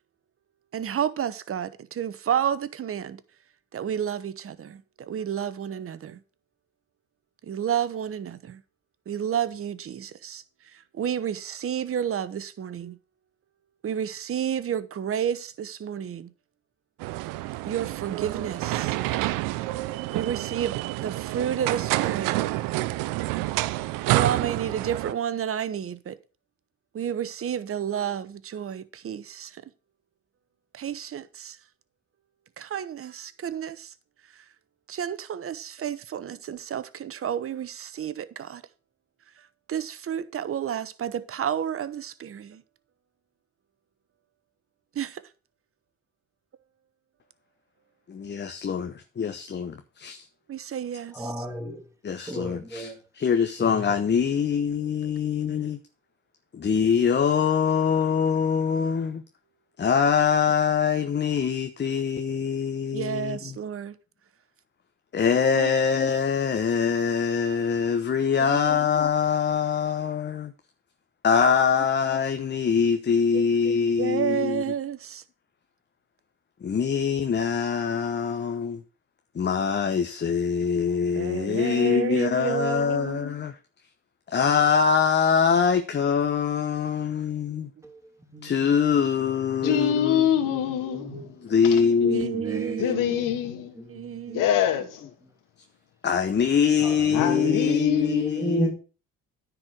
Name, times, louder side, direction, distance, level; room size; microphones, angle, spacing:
voice 1, 0.7-3.2 3.7-4.8 5.1-6.2 7.4-8.6 9.1-10.4 10.7-13.0 13.8-16.3 17.7-19.0 20.1-22.4 24.0-26.2 26.9-29.6 30.7-31.6 32.6-33.9 34.9-38.6 39.7-42.6 44.9-45.2 50.5-51.5 62.9-63.9 65.5-65.7 68.4-68.8 73.3-73.4 74.0-75.2 81.1-83.3 92.0-93.4 93.9-94.4, right 9 dB, 40° right, 1.0 m, -31 dB
sound 1, 17.0-25.1, right 18 dB, 75° right, 0.6 m, -28 dB
voice 2, 48.1-50.2 52.0-55.8 56.5-59.2 59.8-63.4 65.1-70.5 71.2-74.6 76.6-78.8 79.3-83.5 84.3-87.7 88.4-90.2 91.4-92.4 96.0-98.7, left 6 dB, 30° left, 0.9 m, -24 dB
voice 3, 51.2-51.8 52.3-53.0 53.6-53.8 88.3-88.7 89.6-89.8 90.9-91.3 92.3-93.2 94.3-94.4 96.8-98.7, right 1 dB, 10° right, 2.5 m, -31 dB
voice 4, 89.6-91.4 91.6-91.8 92.8-93.8 94.3-95.1 97.1-98.4, left 10 dB, 70° left, 1.8 m, -25 dB
9.7 x 4.7 x 6.3 m
supercardioid pair, 65°, 33 cm